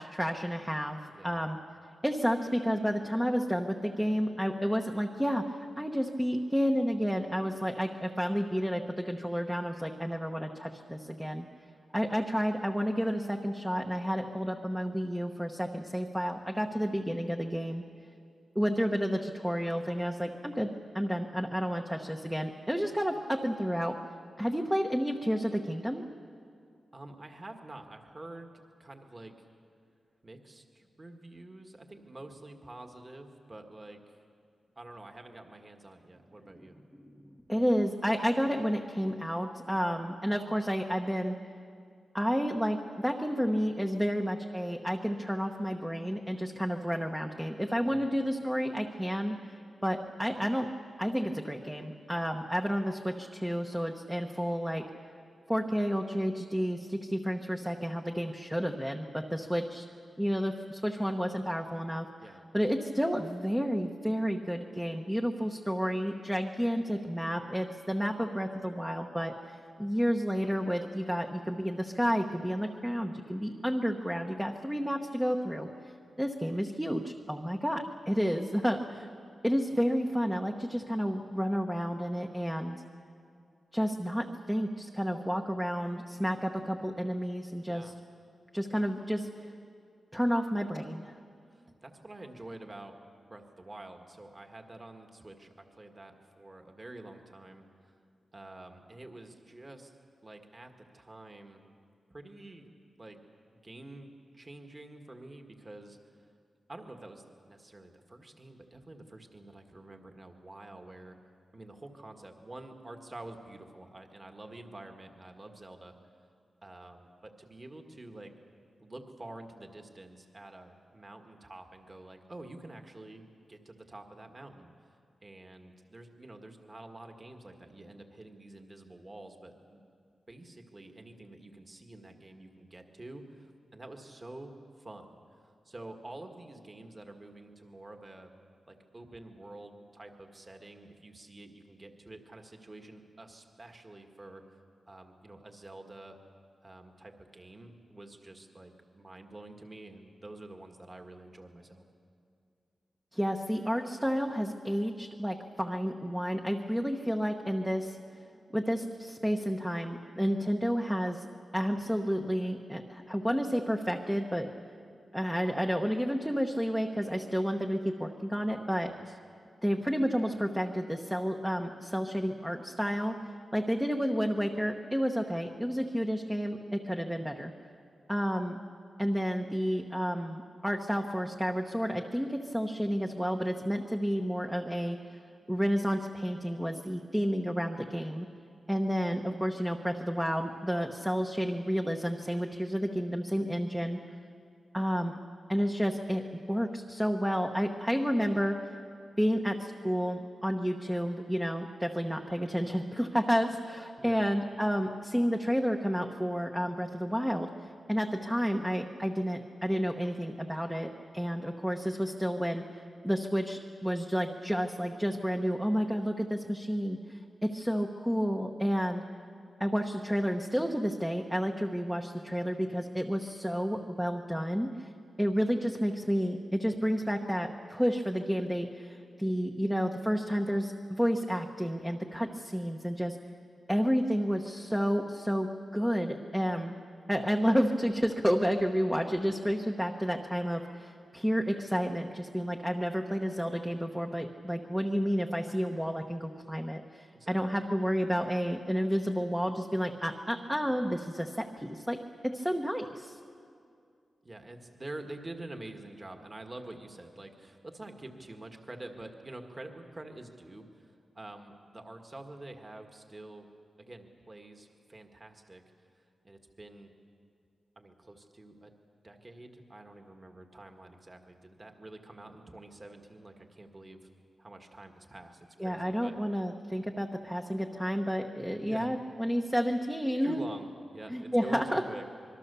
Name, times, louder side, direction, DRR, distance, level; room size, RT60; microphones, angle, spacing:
voice 1, 0.0-1.0 1.2-1.6 2.0-11.5 11.9-17.8 18.5-24.0 24.4-26.0 37.5-41.4 42.1-49.5 49.8-50.7 51.0-54.8 55.5-59.9 60.2-62.1 62.5-75.7 76.2-79.1 79.4-82.8 83.7-87.9 88.5-89.3 90.1-91.1 153.1-158.0 158.5-161.3 161.5-164.5 165.1-168.9 169.6-173.1 173.5-177.5 178.1-178.6 179.0-185.2 185.5-188.3 188.7-194.0 194.7-195.2 195.5-198.7 199.2-207.5 207.9-219.0 219.6-224.9 225.2-233.2 233.7-236.7 237.1-252.0 252.3-253.2 275.6-280.4 281.1-281.8, equal, 5° right, 2 dB, 1.0 m, -31 dB
voice 2, 1.1-1.5 26.9-29.5 30.2-34.1 34.7-36.8 47.9-48.1 60.9-61.0 62.2-62.4 87.6-87.9 91.5-93.0 93.3-98.0 98.3-99.9 100.2-101.6 102.1-102.7 103.0-103.2 103.5-106.3 106.7-111.2 111.5-116.0 116.6-118.3 118.8-124.7 125.2-129.8 130.3-135.2 135.6-138.3 138.6-144.4 144.9-146.2 146.6-151.8 168.9-169.2 204.0-204.3 247.1-247.6 254.2-263.5 263.8-265.6 266.0-266.9 267.7-268.7 269.0-274.1 274.4-276.2 278.7-278.9 280.2-282.0, right 2 dB, 25° right, 4 dB, 1.7 m, -48 dB
26.0 x 22.5 x 6.9 m, 2.4 s
wide cardioid pair, 160°, 0 cm